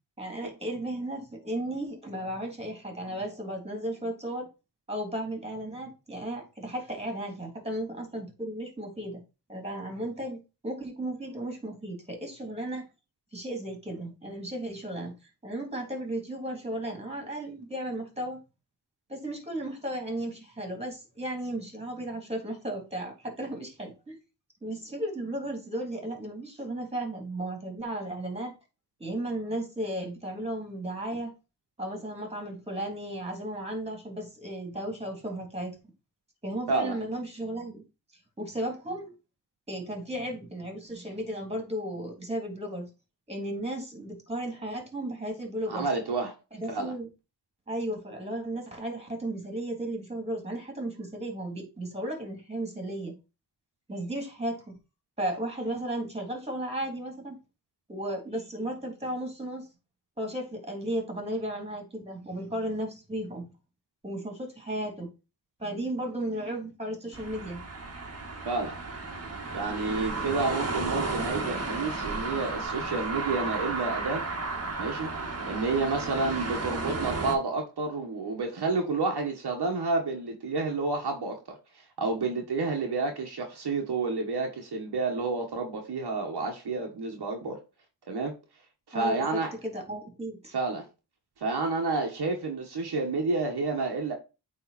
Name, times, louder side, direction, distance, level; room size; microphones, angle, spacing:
voice 1, 0.2-4.5 4.9-9.2 9.5-10.4 10.6-12.9 13.3-15.1 15.4-18.4 19.1-24.1 24.6-28.5 29.0-31.3 31.8-35.8 36.4-37.8 38.4-39.1 39.7-42.9 43.3-45.9 46.5-47.1 47.7-53.1 53.9-54.8 55.2-57.4 57.9-59.7 60.2-63.5 64.0-65.1 65.6-67.6 88.9-90.5, right 1 dB, 15° right, 2.9 m, -35 dB
voice 2, 36.7-37.0 45.7-46.3 46.7-46.9 68.4-68.8 69.5-74.3 74.8-87.6 88.1-88.3 88.9-89.5 90.5-90.9 91.4-94.1, right 3 dB, 60° right, 1.5 m, -30 dB
sound 1, 67.1-77.3, right 3 dB, 35° right, 1.7 m, -33 dB
8.8 x 3.6 x 4.2 m
wide cardioid pair, 90°, 43 cm